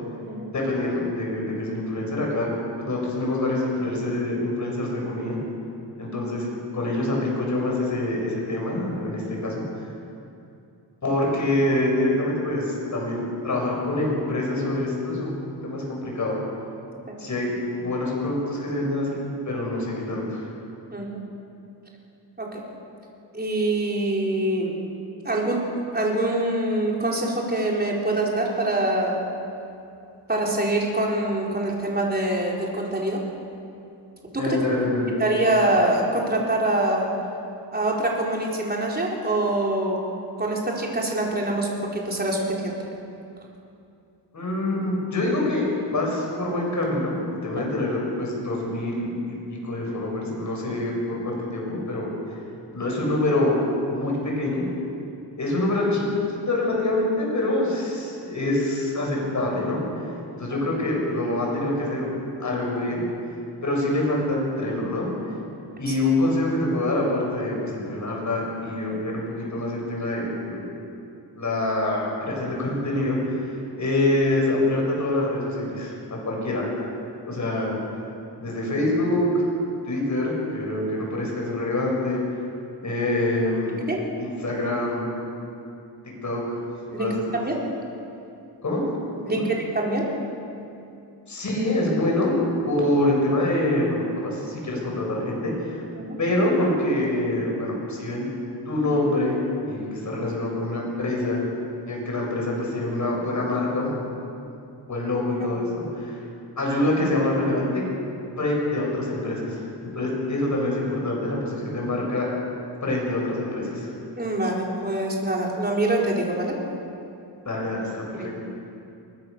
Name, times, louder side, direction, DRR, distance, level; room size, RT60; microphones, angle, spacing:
voice 1, 0.5-2.5 2.8-5.4 6.0-6.5 6.7-9.6 11.0-15.3 15.6-16.4 17.2-19.2 19.5-20.5 34.4-35.1 44.3-45.7 45.9-52.1 52.7-53.6 53.9-54.6 55.4-59.8 60.4-62.1 62.4-63.0 63.6-65.1 65.8-70.7 71.3-73.4 73.8-76.8 77.3-77.8 78.4-79.3 79.9-82.2 82.8-83.8 84.2-85.1 86.2-86.4 87.0-87.2 88.6-88.8 89.4-89.5 91.3-92.4 92.7-95.8 96.2-98.2 98.7-99.4 99.6-101.4 101.8-104.0 104.9-105.7 106.0-106.2 106.6-107.8 108.4-112.3 112.8-113.9 117.4-118.3, left 1 dB, 45° left, -2 dB, 7.3 m, -25 dB
voice 2, 20.9-21.2 22.4-22.6 23.3-24.7 25.2-25.6 25.9-29.2 30.3-33.2 34.3-34.6 35.2-37.1 37.7-40.0 40.4-42.7 47.6-47.7 60.5-60.6 65.9-66.0 83.9-84.0 86.9-87.6 89.2-90.1 95.9-96.2 105.4-105.5 114.2-116.6 118.2-118.3, right 1 dB, 20° right, -2 dB, 4.6 m, -25 dB
22.5 x 19.0 x 7.0 m, 2.6 s
wide cardioid pair, 125°, 42 cm